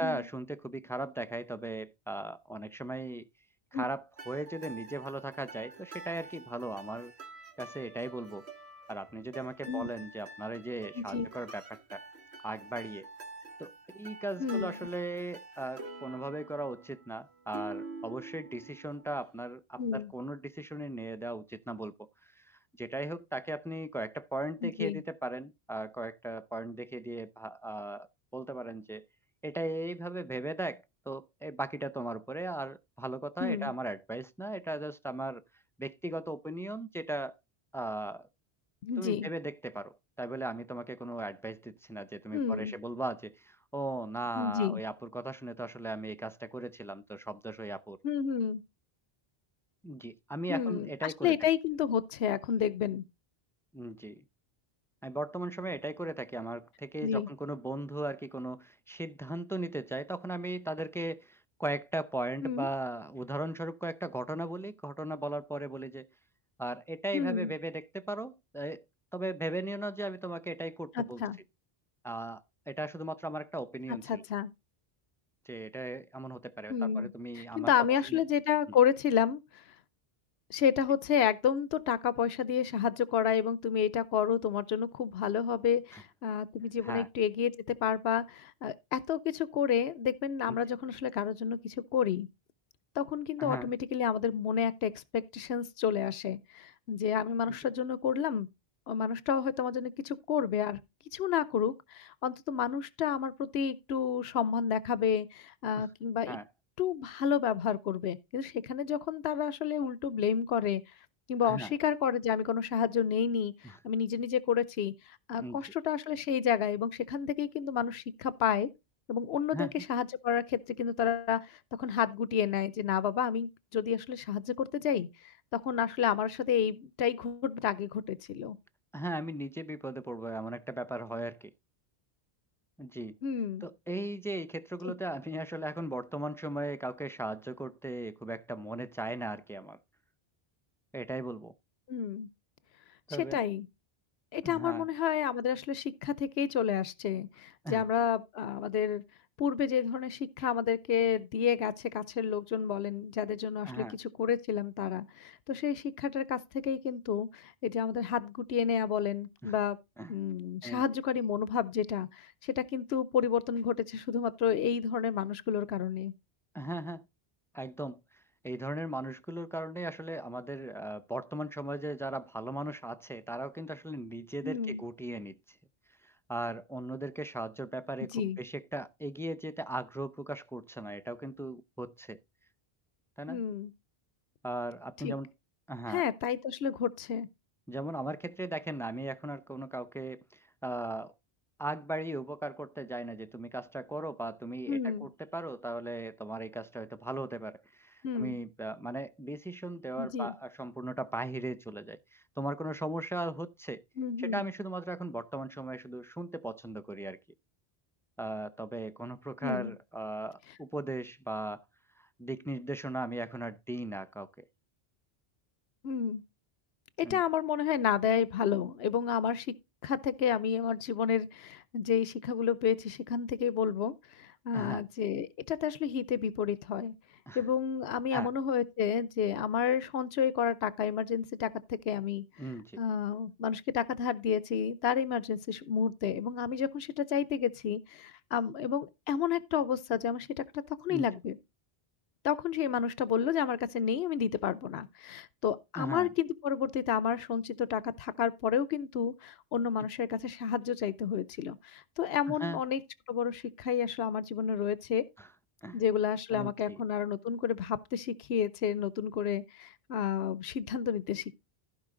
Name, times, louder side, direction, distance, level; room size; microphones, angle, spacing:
voice 1, 0.0-3.3 3.7-7.1 7.6-8.4 8.9-12.0 12.4-13.1 13.6-21.9 22.2-28.1 28.3-29.0 29.4-35.4 35.8-37.3 37.7-38.3 39.0-48.0 49.8-51.3 53.7-54.2 55.0-66.1 66.6-68.8 69.1-71.2 72.0-74.2 75.5-77.7 78.1-78.2 85.9-86.0 86.8-87.1 90.5-90.6 93.4-93.7 97.5-97.6 106.3-106.5 111.4-111.7 115.4-115.6 119.5-119.9 128.9-131.5 132.8-133.2 133.6-139.8 140.9-141.5 143.1-143.4 144.4-144.9 147.6-147.8 153.6-153.9 159.4-159.5 160.0-160.1 160.6-160.8 166.5-167.0 167.5-175.6 176.0-182.2 183.2-183.4 184.4-185.3 185.7-186.0 187.7-191.1 191.6-203.8 204.2-207.2 208.2-211.6 212.2-214.4 217.0-217.2 224.5-224.8 227.3-227.4 228.1-228.3 232.4-232.8 240.9-241.1 245.8-246.1 252.3-252.6 255.2-255.3 255.6-255.8 256.3-256.8, right 1 dB, 5° left, 0.5 m, -38 dB
sound 1, 4.2-19.3, right 3 dB, 90° right, 2.0 m, -47 dB
voice 2, 14.4-14.8 19.8-20.1 24.6-25.0 33.4-33.7 38.8-39.3 42.3-42.8 44.4-44.8 48.0-48.6 50.5-53.0 57.0-57.3 62.4-62.7 67.1-67.5 70.9-71.4 74.1-74.5 76.7-79.6 80.5-92.3 93.0-98.5 98.9-100.8 101.1-106.4 106.8-110.8 111.3-118.7 119.1-128.6 133.2-133.7 134.8-134.9 141.9-142.3 143.1-143.7 144.3-149.0 149.4-159.8 160.1-166.1 174.4-174.8 178.1-178.4 183.3-183.7 185.0-185.1 185.9-187.3 194.7-195.1 198.0-198.4 200.0-200.3 204.0-204.4 209.4-209.7 215.8-216.2 217.0-219.5 219.8-226.9 227.3-232.2 232.8-241.4 242.2-252.8 253.1-255.0 255.7-261.3, left 8 dB, 80° left, 1.0 m, -30 dB
15.5 x 5.3 x 3.8 m
omnidirectional pair, 1.1 m